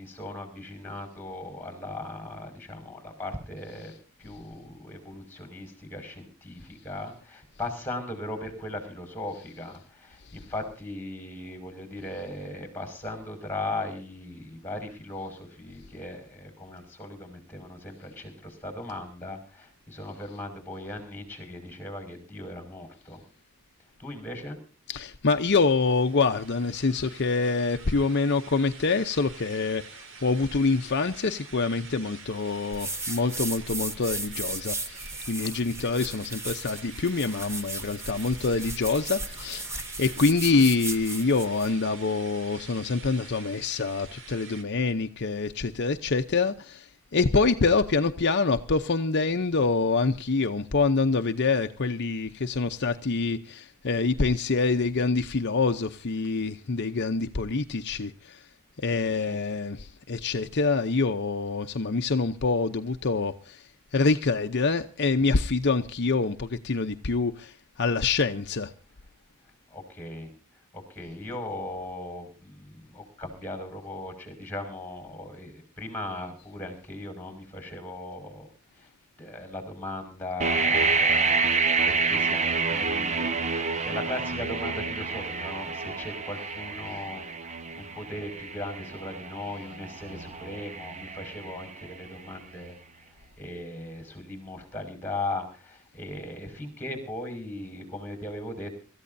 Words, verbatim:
mi sono avvicinato alla, diciamo, alla parte più evoluzionistica, scientifica, passando però per quella filosofica. Infatti, voglio dire, passando tra i vari filosofi che, eh, come al solito, mettevano sempre al centro sta domanda, mi sono fermato poi a Nietzsche che diceva che Dio era morto. Tu invece? Ma io guarda, nel senso che più o meno come te, solo che ho avuto un'infanzia sicuramente molto, molto, molto, molto religiosa. I miei genitori sono sempre stati, più mia mamma in realtà, molto religiosa e quindi io andavo, sono sempre andato a messa tutte le domeniche, eccetera, eccetera. E poi però piano piano approfondendo anch'io, un po' andando a vedere quelli che sono stati eh, i pensieri dei grandi filosofi, dei grandi politici, eh, eccetera, io insomma mi sono un po' dovuto ricredere e mi affido anch'io un pochettino di più alla scienza. Ok, ok, io mh, ho cambiato proprio, cioè diciamo, eh, prima pure anche io no, mi facevo eh, la domanda, perché siamo- è la classica domanda filosofica, no? Se c'è qualcuno, un potere più grande sopra di noi, un essere supremo, mi facevo anche delle domande eh, sull'immortalità, e finché poi, come ti avevo detto,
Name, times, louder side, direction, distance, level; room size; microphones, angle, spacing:
voice 1, 0.0-3.9 4.2-23.2 24.0-24.6 59.3-59.4 69.7-70.3 70.7-78.5 78.8-78.9 79.2-81.5 81.9-83.4 83.8-92.7 93.4-98.7, left 2 dB, 10° left, 5.5 m, -38 dB
voice 2, 24.9-39.7 40.0-58.5 58.8-68.7, left 4 dB, 50° left, 0.7 m, -26 dB
sound 1, 25.6-44.6, right 5 dB, 60° right, 2.6 m, -47 dB
Rubbing palms, 32.7-41.8, right 2 dB, 10° right, 1.2 m, -36 dB
sound 2, 80.4-92.2, right 4 dB, 30° right, 1.0 m, -28 dB
26.0 x 14.5 x 2.7 m
head